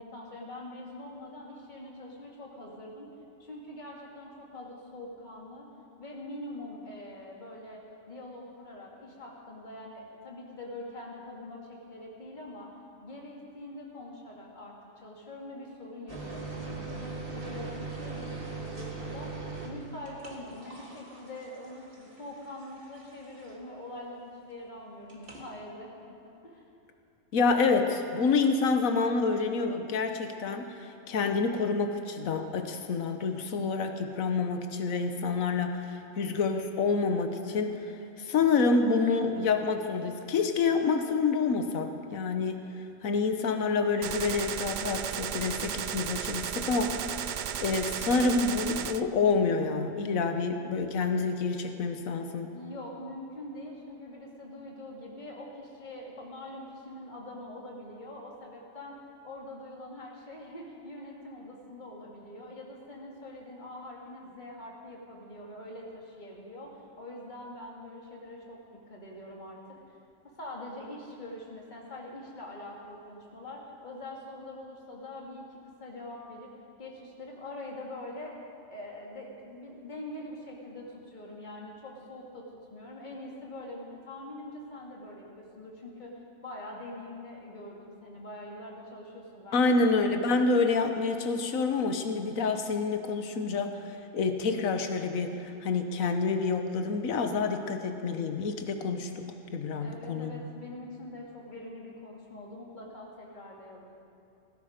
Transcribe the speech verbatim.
Tansu'ya ben mezun olmadan iş yerine çalışmaya çok hazırdım. Çünkü gerçekten çok fazla soğukkanlı ve minimum e, böyle diyalog kurarak iş hakkında, yani tabii ki de böyle kendi kabuğuma çekilerek değil ama gerektiğinde konuşarak artık çalışıyorum ve bir sorun yaşıyorum. Müsait olmasın, bu şekilde soğukkanlılığına çeviriyorum ve olayları hiç yer almıyorum bu sayede. Ya evet, bunu insan zamanla öğreniyor gerçekten, kendini korumak açıdan, açısından, duygusal olarak yıpranmamak için ve insanlarla yüz göz olmamak için sanırım bunu yapmak zorundayız. Keşke yapmak zorunda olmasak. Yani hani insanlarla böyle güvenerek rahat sohbet etmemize çalıştık ama e, sanırım bu, bu olmuyor ya. İlla bir böyle kendimizi geri çekmemiz lazım. Yok, mümkün değil çünkü birisi duyduğu gibi o kişi malum kişinin adamı olabiliyor. O sebepten orada duyulan her şey yönetim odasında olabiliyor. Ya da senin söylediğin A harfini Z harfi yapabiliyor ve öyle taşıyabiliyor. O yüzden ben böyle şeylere çok dikkat ediyorum artık. Sadece iş görüşmesi, yani sadece işle alakalı konuşmalar. Özel sorular olursa da bir iki kısa cevap verip geçiştirip arayı da böyle e, de, dengeli bir şekilde tutuyorum. Yani çok soğuk da tutmuyorum. En iyisi böyle, tahminimce sen de böyle yapıyorsundur. Çünkü bayağı deneyimli gördüm seni. Bayağı yıllardır çalışıyorsun. Ben Aynen öyle. Ben de öyle yapmaya çalışıyorum ama şimdi bir daha seninle konuşunca e, tekrar şöyle bir hani kendimi bir yokladım. Biraz daha dikkat etmeliyim. İyi ki de konuştuk Kübra bu Evet, konuyu. evet. Benim için de çok verimli bir konuşma oldu. Mutlaka tekrarlayalım.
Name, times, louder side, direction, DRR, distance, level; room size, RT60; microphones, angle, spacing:
voice 1, 0.0-3.1 3.4-5.7 6.0-12.7 13.0-19.3 19.6-26.6 52.5-59.0 59.2-68.6 68.9-69.6 70.4-76.5 76.8-78.4 78.7-86.1 86.4-89.9 99.8-103.9, left 1 dB, 35° left, -2 dB, 2.4 m, -44 dB
sound 1, 16.1-23.8 25.1-25.5, right 4 dB, 45° right, 2.2 m, -41 dB
voice 2, 27.3-37.9 38.2-42.6 43.0-47.0 47.6-52.6 89.5-99.3 99.5-100.4, left 4 dB, 85° left, 6 dB, 1.4 m, -28 dB
Gunshot gunfire, 44.0-49.0, right 9 dB, 75° right, 0.4 m, -34 dB
17.0 x 16.0 x 5.1 m, 2.5 s
omnidirectional pair, 1.4 m